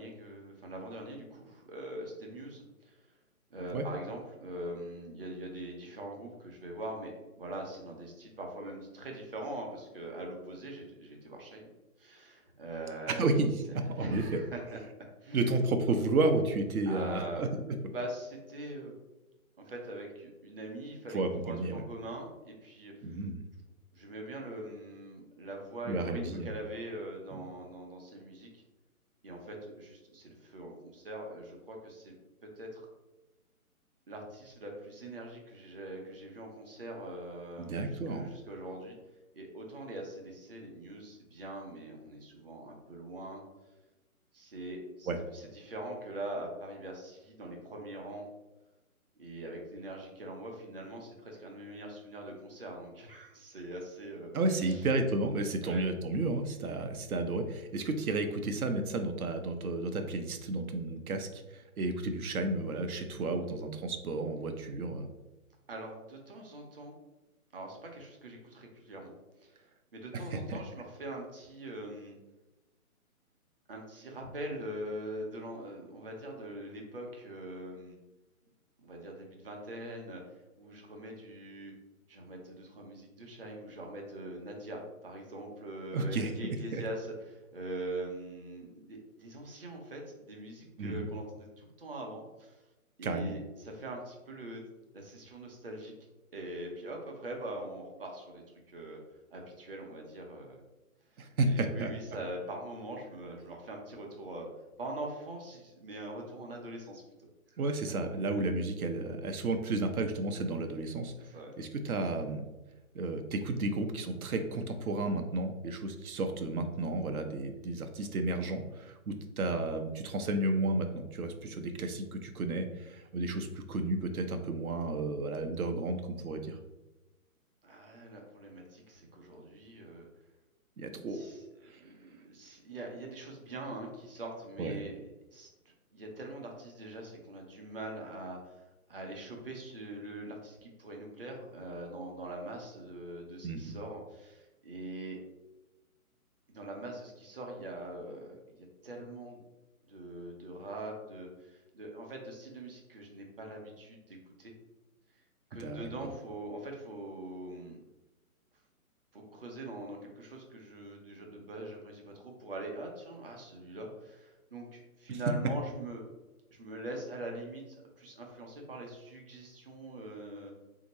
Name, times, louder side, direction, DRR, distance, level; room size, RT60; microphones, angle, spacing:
voice 1, 0.0-3.1 3.5-7.1 7.4-11.7 12.0-13.2 14.0-14.8 15.2-15.6 16.9-17.5 17.9-18.9 19.6-23.1 23.9-28.6 29.2-32.2 32.6-32.9 34.1-39.0 39.3-43.4 44.3-48.3 49.2-54.9 55.6-55.8 65.7-67.0 67.5-69.6 69.9-72.2 73.7-78.0 78.8-81.7 82.1-92.6 93.0-94.6 94.9-100.6 101.4-104.5 104.8-107.0 107.5-107.6 108.1-108.2 111.3-111.5 127.6-130.1 131.1-138.6 138.9-145.2 146.5-149.4 149.9-154.5 155.5-157.8 159.1-166.0 166.5-170.5, right 1 dB, 40° right, 1 dB, 0.8 m, -43 dB
voice 2, 13.1-14.4 15.3-17.6 21.1-21.8 23.0-23.4 25.9-26.5 37.6-38.3 45.1-45.2 54.3-65.1 70.3-70.6 85.9-86.3 86.7-86.8 90.8-91.1 93.0-93.4 101.2-101.9 107.6-111.1 111.6-112.4 112.9-126.6 130.8-131.3 131.7-131.8 134.6-134.7 143.4-143.6 155.6-155.9 165.1-165.2, right 2 dB, 75° right, 7 dB, 0.8 m, -32 dB
3.7 x 2.9 x 4.1 m, 1.1 s
hypercardioid pair, 170°, 44 cm